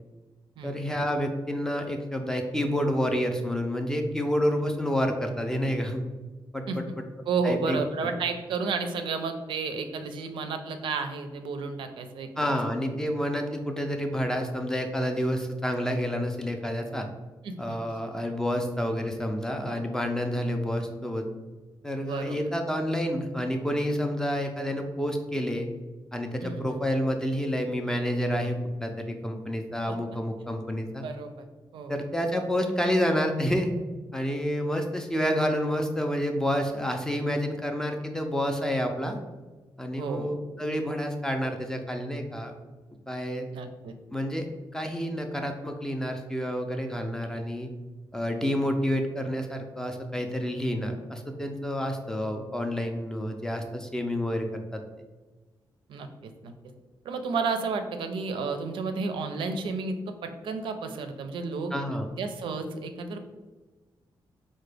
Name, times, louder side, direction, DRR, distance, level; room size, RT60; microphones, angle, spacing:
voice 1, 0.6-6.0 6.5-6.8 7.4-8.1 12.4-17.1 17.6-21.3 21.8-25.7 26.1-31.0 31.9-33.7 34.1-39.2 39.8-42.5 43.1-43.5 44.1-44.4 44.7-47.7 48.1-54.5 54.7-54.8 61.7-62.1, equal, 5° left, 4 dB, 0.3 m, -29 dB
voice 2, 7.3-12.5 17.4-17.8 22.0-22.4 26.4-26.8 29.9-30.0 31.0-31.4 31.7-31.9 40.0-40.3 43.5-43.9 55.9-56.5 57.0-61.7 62.2-63.2, right 4 dB, 80° right, 7 dB, 0.4 m, -32 dB
4.6 x 2.2 x 3.2 m, 1.2 s
wide cardioid pair, 170°, 8 cm